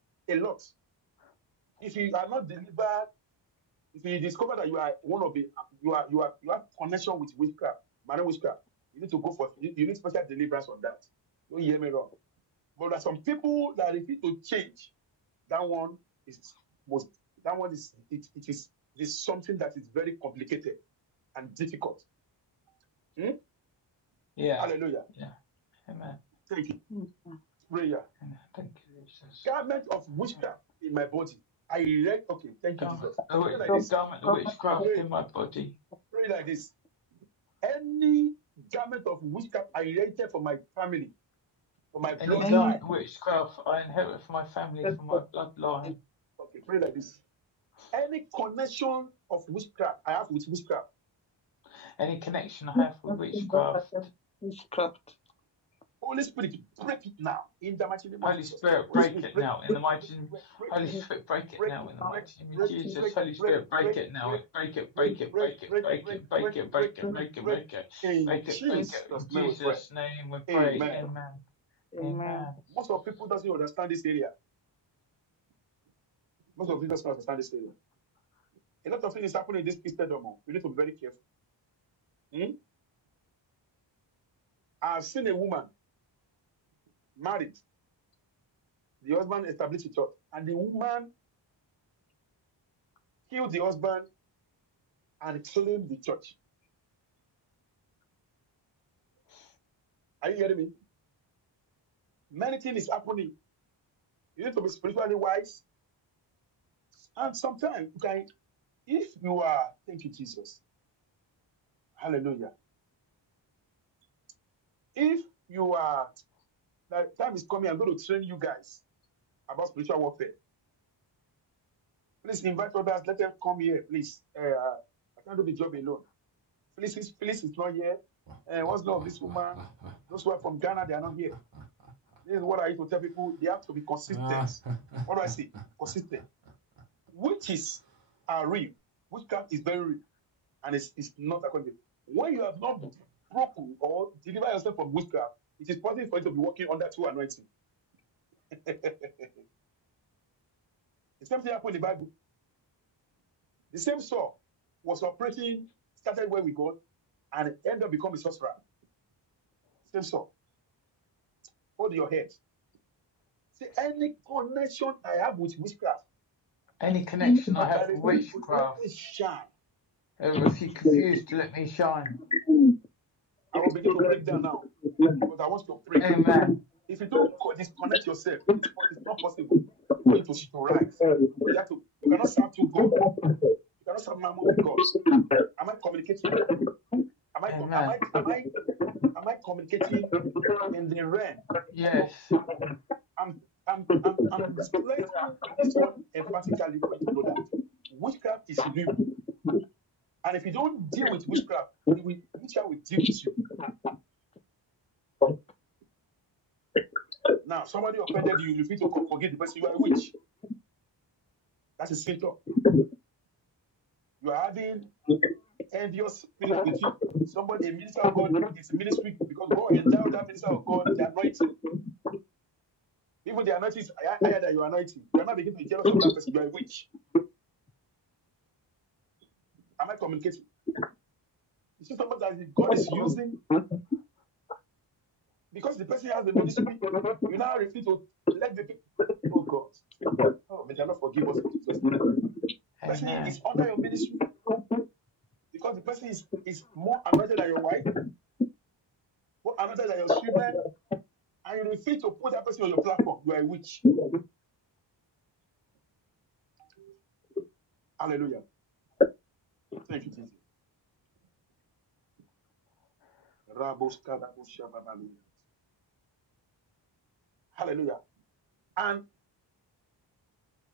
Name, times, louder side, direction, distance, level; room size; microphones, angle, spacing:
voice 1, 0.3-0.7 1.8-3.0 4.0-5.5 5.8-7.7 8.1-8.5 8.9-11.0 11.5-12.1 12.8-14.9 15.5-16.0 16.3-16.4 16.9-17.1 17.4-18.6 19.0-20.7 21.3-21.9 23.2-23.4 24.6-25.0 26.5-26.7 27.7-28.0 29.4-30.5 30.8-31.4 31.7-33.1 33.5-33.8 34.6-35.0 36.1-36.7 37.6-38.3 38.6-41.1 41.9-42.8 46.4-47.2 47.9-50.8 56.0-58.5 58.9-59.4 60.6-60.7 61.6-61.7 62.1-62.2 62.5-62.7 63.0-63.1 63.4-63.5 63.8-63.9 64.2-64.4 65.0-66.5 66.8-67.6 68.0-69.8 70.5-71.0 72.8-74.3 76.6-77.7 78.8-81.1 82.3-82.6 84.8-85.7 87.2-87.5 89.0-90.1 90.3-91.1 93.3-94.1 95.2-96.3 100.2-100.7 102.3-103.3 104.4-105.6 107.2-108.2 108.9-110.6 112.0-112.5 115.0-115.2 115.5-116.1 116.9-118.8 119.5-120.3 122.2-124.8 125.3-126.0 126.8-128.0 128.5-129.6 130.1-131.3 132.3-134.6 135.1-135.5 135.8-136.2 137.1-137.8 138.3-138.7 139.1-140.0 140.6-141.7 142.1-142.9 143.3-145.3 145.6-147.3 148.7-149.3 151.3-152.1 153.7-154.3 154.8-155.6 156.1-156.7 157.3-158.5 159.9-160.3 161.8-162.3 163.6-166.0 167.7-168.2 168.5-169.5 173.5-174.6 175.4-175.6 175.9-176.0 177.0-178.4 179.1-179.5 180.1-180.8 181.4-181.8 182.1-182.9 183.9-184.8 185.6-186.4 187.3-188.4 189.2-189.6 189.9-190.1 190.7-191.4 192.0-192.1 193.2-193.3 193.7-197.4 197.9-198.9 200.2-201.6 202.0-202.2 202.4-203.2 207.5-210.1 211.8-212.3 214.2-214.8 215.7-216.9 217.4-218.3 218.7-221.3 223.3-225.8 226.3-226.8 229.8-230.4 231.8-233.3 235.5-236.8 237.3-238.0 238.4-238.6 239.3-239.6 240.5-241.3 241.7-241.9 242.9-244.1 245.6-247.8 249.4-250.5 251.4-253.8 256.8-256.9 258.0-258.4 259.9-260.3 263.5-265.1 267.6-268.0 268.8-269.0, right 7 dB, 90° right, 0.9 m, -31 dB
voice 2, 24.4-24.7 25.2-25.3 25.9-26.2 28.2-29.5 32.8-35.7 42.2-46.0 47.8-47.9 51.7-53.7 58.2-65.5 65.8-66.0 66.3-71.4 72.0-72.6 99.3-99.5 166.8-168.2 168.5-168.7 170.2-170.7 171.0-172.1 176.0-176.6 187.5-188.0 191.7-192.2 242.8-243.4, left 5 dB, 70° left, 1.1 m, -31 dB
voice 3, 26.9-27.4 33.7-33.8 34.2-34.4 34.8-34.9 42.4-42.8 44.8-45.2 45.8-45.9 52.7-54.0 54.4-54.9 58.9-59.0 60.9-61.0 62.0-62.1 62.8-63.3 65.1-65.2 67.0-67.1 68.8-68.9 71.9-72.5 167.2-167.7 168.0-168.2 170.3-170.4 170.8-171.0 172.5-172.8 173.5-174.5 175.0-175.3 176.3-176.5 177.1-177.3 177.9-178.0 178.5-178.9 179.5-179.6 180.0-180.2 180.7-181.5 182.0-182.2 182.8-183.5 184.4-185.5 186.2-187.0 188.1-188.4 188.8-189.1 190.1-190.7 191.9-192.0 192.3-192.8 193.9-195.9 196.4-196.6 197.1-197.4 198.6-199.0 199.4-199.6 201.0-201.4 201.9-202.0 203.0-203.1 203.6-204.0 205.2-205.3 207.2-207.4 208.3-208.4 209.0-209.1 209.8-210.0 212.6-212.8 215.1-215.3 216.5-217.2 218.0-218.5 219.7-220.2 220.5-221.1 221.4-222.2 224.2-224.3 225.8-226.1 227.1-227.2 230.8-230.9 232.7-233.2 233.5-233.8 236.3-237.3 240.0-240.3 241.3-241.4 241.7-242.3 243.5-243.9 244.5-244.8 247.9-248.1 250.1-250.7 253.8-254.2 257.4-257.5 259.7-259.8, left 2 dB, 15° left, 0.4 m, -25 dB
Laughter, 128.3-132.5 134.1-137.1 137.4-137.5, right 2 dB, 70° right, 1.4 m, -38 dB
4.6 x 3.3 x 2.2 m
wide cardioid pair, 165°, 44 cm